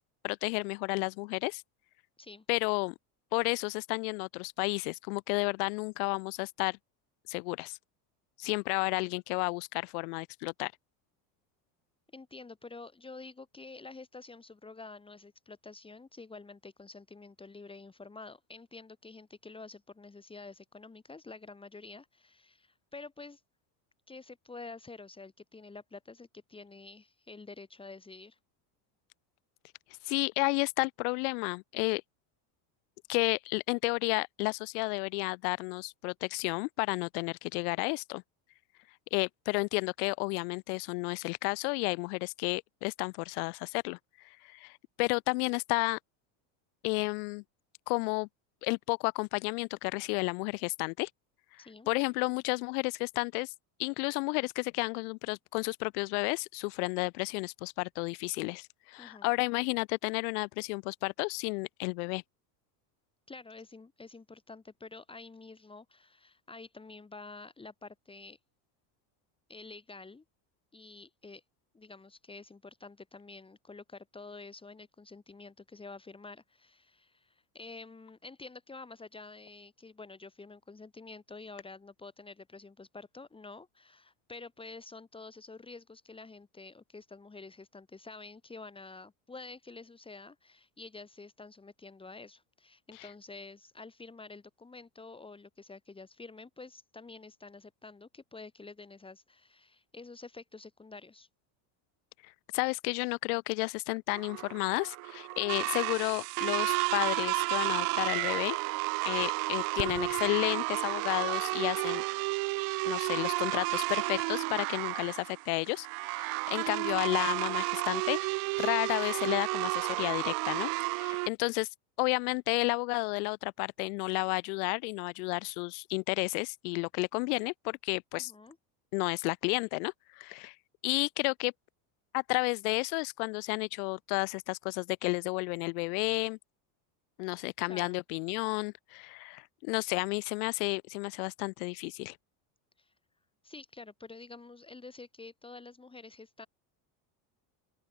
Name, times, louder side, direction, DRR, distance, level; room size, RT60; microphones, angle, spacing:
voice 1, 0.2-1.6 2.5-2.9 3.3-6.8 7.3-7.8 8.4-10.7 30.1-32.0 33.1-38.2 39.1-44.0 44.2-46.0 46.8-47.4 47.9-48.3 48.6-51.1 51.9-53.5 53.8-62.2 102.2-108.6 109.0-112.0 112.8-120.7 121.0-121.7 122.0-128.3 128.9-130.5 130.8-131.5 132.1-136.4 137.2-142.2, left 33 dB, 75° left, 1.0 m, -32 dB
voice 2, 12.1-23.4 24.1-28.4 51.6-51.9 59.0-59.3 63.3-68.4 69.5-70.2 70.7-71.4 71.7-101.3 128.1-128.6 137.6-138.0 142.8-142.9 143.4-146.5, left 3 dB, 10° left, 3.5 m, -49 dB
sound 1, 104.1-121.3, right 30 dB, 50° right, 0.5 m, -32 dB
open air
cardioid pair, 150°, 46 cm